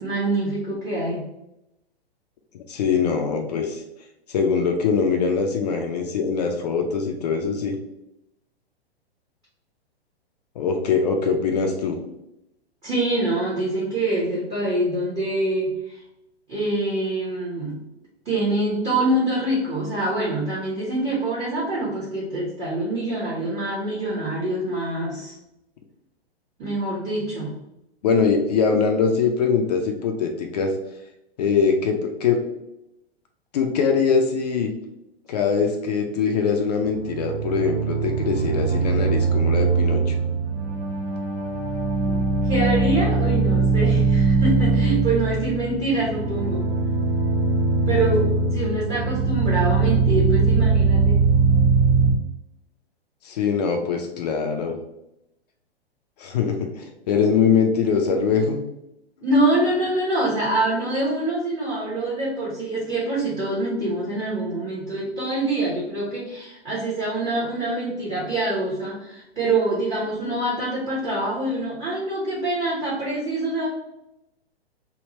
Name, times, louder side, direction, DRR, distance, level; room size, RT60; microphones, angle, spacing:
voice 1, 0.0-1.3 12.8-16.0 16.5-17.9 18.2-25.3 26.6-27.6 42.1-46.7 47.9-51.2 59.2-73.7, right 2 dB, 20° right, -7 dB, 0.9 m, -25 dB
voice 2, 2.5-3.8 4.3-7.8 10.6-12.0 28.0-30.7 31.4-32.4 33.5-34.7 35.3-40.2 53.2-54.8 56.2-58.6, left 5 dB, 40° left, 3 dB, 0.5 m, -22 dB
sound 1, 36.8-52.1, right 4 dB, 75° right, 0.8 m, -21 dB
3.5 x 2.2 x 4.1 m, 0.87 s
figure-of-eight pair, 110°, 31 cm